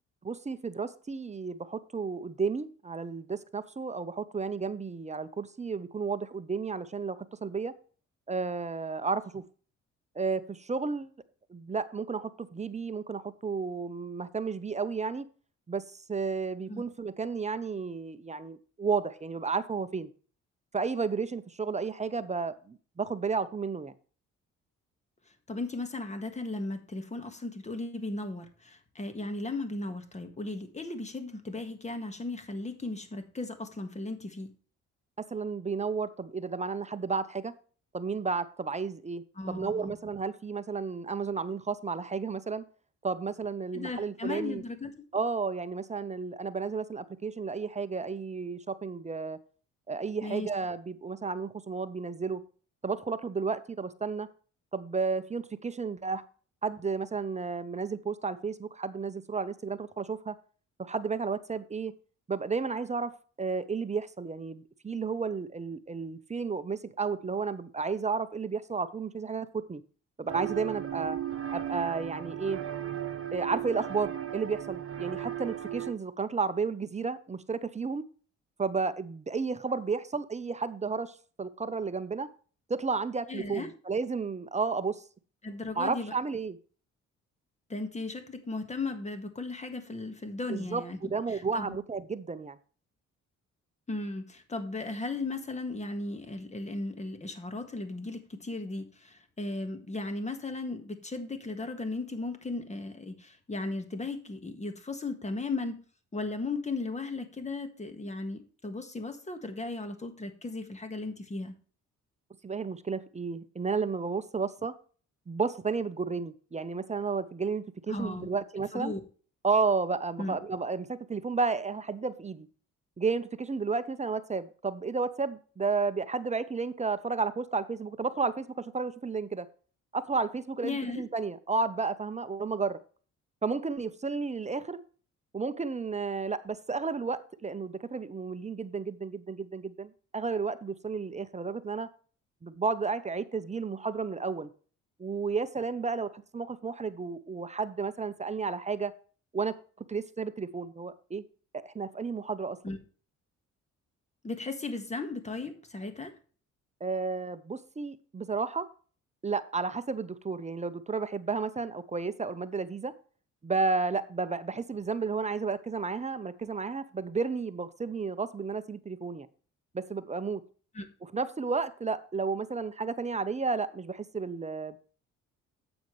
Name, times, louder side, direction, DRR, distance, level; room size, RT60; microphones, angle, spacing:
voice 1, 0.2-7.7 8.3-9.4 10.2-11.1 11.5-15.3 15.7-20.1 20.7-23.9 35.2-37.5 37.9-42.6 43.0-44.6 45.1-49.4 49.9-52.4 52.8-54.3 54.7-56.2 56.6-60.4 60.8-61.9 62.3-63.1 63.4-69.8 70.2-71.2 71.5-72.6 73.3-78.0 78.6-82.3 82.7-85.0 85.8-86.6 90.5-90.8 91.1-92.6 112.4-114.7 115.3-118.9 119.4-122.5 123.0-129.5 129.9-132.8 133.4-134.8 135.3-141.9 142.4-144.5 145.0-148.9 149.3-151.2 151.5-152.6 156.8-158.7 159.2-162.9 163.4-169.3 169.7-170.4 171.1-174.8, right 4 dB, 25° right, 13 dB, 0.8 m, -32 dB
voice 2, 25.5-34.5 39.3-40.0 43.7-45.0 50.2-50.5 83.3-83.7 85.4-86.1 87.7-91.0 91.3-91.8 93.9-105.8 106.1-111.5 117.9-118.3 118.7-119.0 120.2-120.4 130.6-131.0 152.6-152.8 154.2-156.1 170.7-170.9, left 2 dB, 25° left, 8 dB, 1.7 m, -36 dB
sound 1, 70.3-75.9, right 11 dB, 45° right, 1.1 m, -36 dB
9.4 x 8.0 x 3.2 m, 0.40 s
cardioid pair, 90°, 30 cm